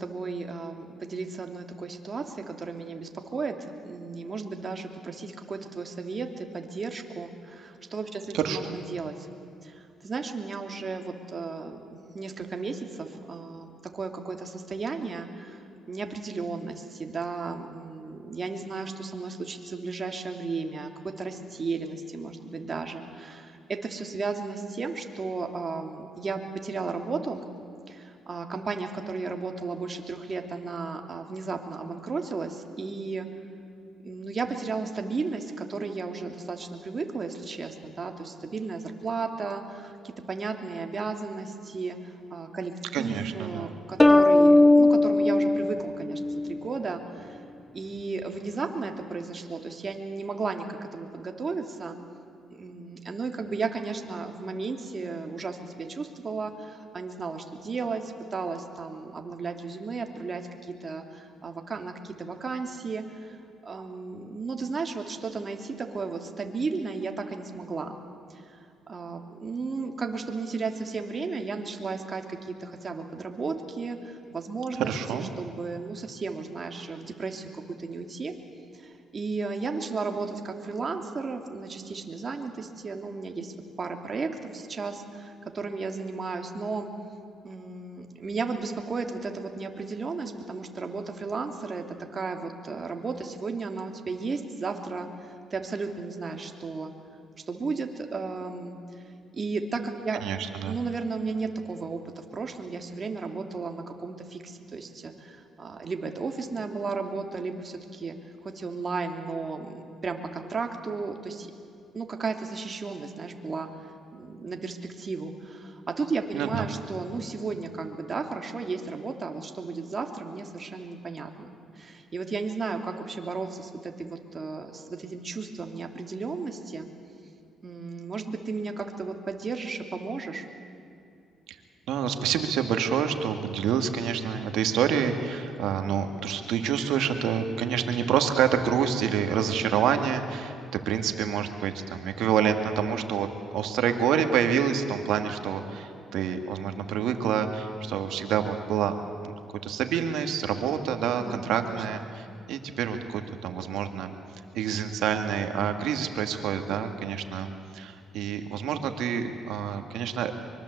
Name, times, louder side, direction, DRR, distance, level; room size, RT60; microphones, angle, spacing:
voice 1, 0.0-9.3 9.6-27.5 27.9-33.3 34.0-47.4 47.7-52.0 52.5-63.4 63.6-67.9 68.3-68.6 68.9-78.3 78.7-86.9 87.4-96.9 97.5-98.8 99.3-100.2 100.7-108.1 108.4-111.5 111.9-121.5 121.8-126.9 127.6-130.5 151.2-152.0, right 4 dB, 40° right, 4 dB, 2.9 m, -34 dB
voice 2, 8.3-8.8 42.9-43.7 74.7-75.3 100.1-100.8 116.3-116.7 131.5-131.6 131.9-140.5 140.9-143.3 143.5-149.0 149.2-149.3 149.6-154.2 154.5-160.3, right 8 dB, 80° right, 6 dB, 2.1 m, -27 dB
sound 1, 44.0-46.6, left 2 dB, 15° left, 0.5 m, -19 dB
24.0 x 23.5 x 8.1 m, 2.5 s
cardioid pair, 85°, 0 cm